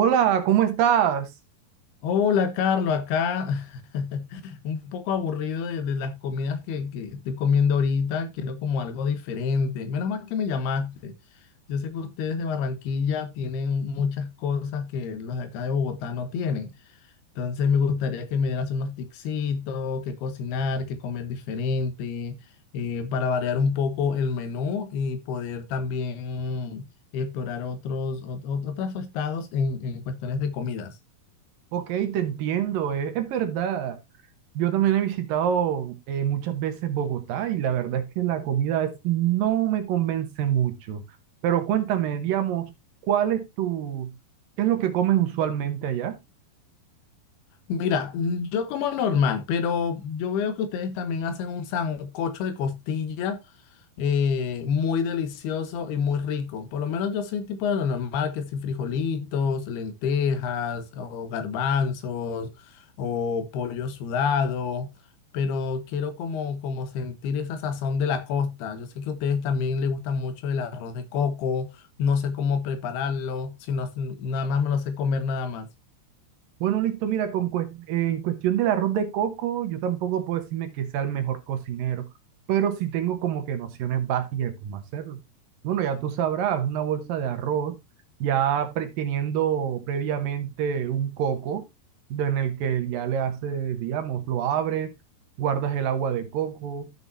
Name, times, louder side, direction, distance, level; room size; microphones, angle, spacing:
voice 1, 0.0-1.3 31.7-34.0 34.6-41.0 41.4-42.7 43.1-44.2 44.6-46.2 76.6-82.1 82.5-85.2 85.6-87.8 88.2-91.7 92.1-94.9 95.4-96.9, right 10 dB, 70° right, 2.7 m, -26 dB
voice 2, 2.0-11.2 11.7-16.7 17.4-22.4 22.7-26.9 27.1-31.0 47.7-53.4 54.0-64.9 65.3-75.7, left 6 dB, 90° left, 3.2 m, -27 dB
13.5 x 6.0 x 2.7 m
omnidirectional pair, 4.4 m